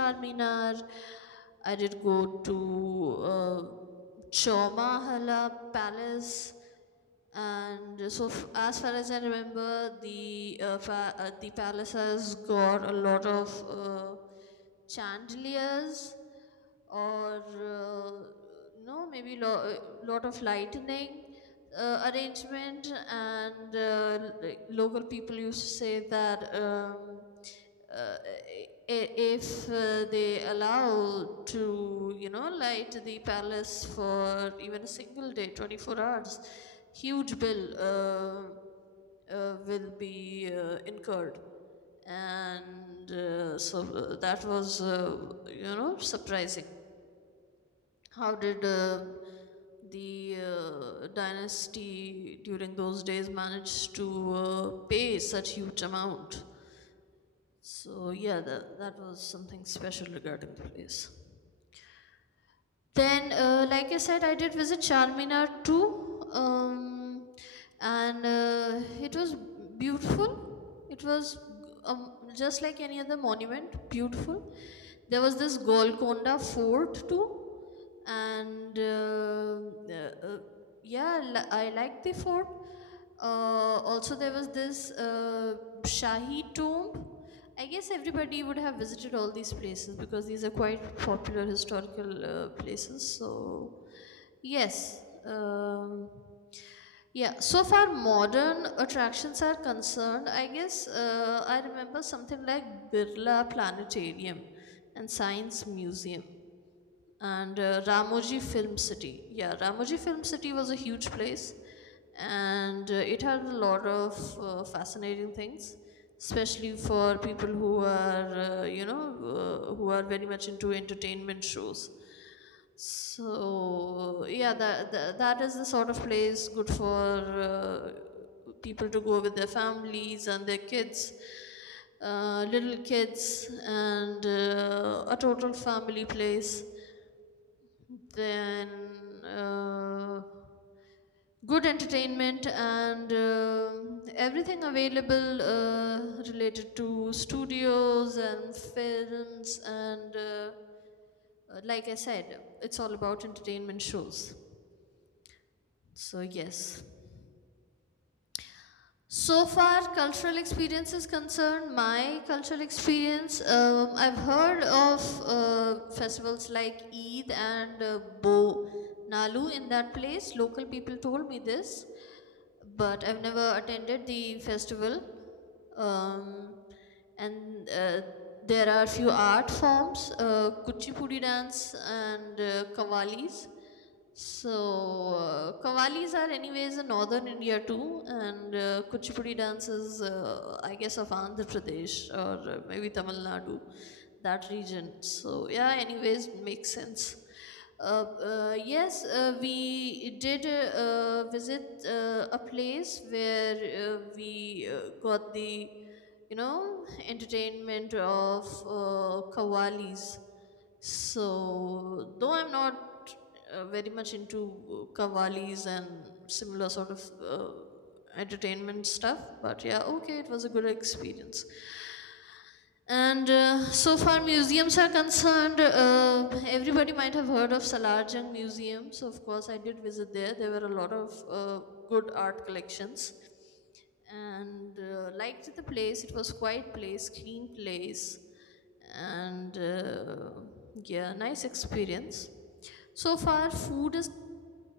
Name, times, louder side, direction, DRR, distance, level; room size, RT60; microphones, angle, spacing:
voice 1, 0.0-3.8 4.3-6.5 7.3-14.2 14.9-16.1 16.9-21.2 21.7-27.6 27.9-38.6 39.3-41.3 42.1-46.7 48.1-49.1 49.8-56.4 57.6-61.1 61.7-62.0 63.0-70.3 70.9-77.3 78.1-80.4 80.8-82.4 83.2-87.1 87.6-93.7 93.9-95.0 95.2-96.1 96.5-104.4 105.0-106.2 107.2-111.5 111.8-115.7 116.2-122.4 122.8-128.3 128.6-136.9 137.9-140.2 141.4-150.5 151.5-154.3 156.0-156.9 158.4-158.7 159.1-168.6 169.1-172.2 172.6-175.0 175.7-176.6 177.2-178.1 178.4-183.5 184.2-205.7 206.3-210.2 210.8-212.8 213.5-217.6 218.1-222.5 222.9-231.6 231.9-233.1 234.1-238.2 238.9-242.3 242.6-244.1, left 6 dB, 55° left, 15 dB, 0.3 m, -31 dB
12.0 x 4.5 x 8.3 m, 2.4 s
head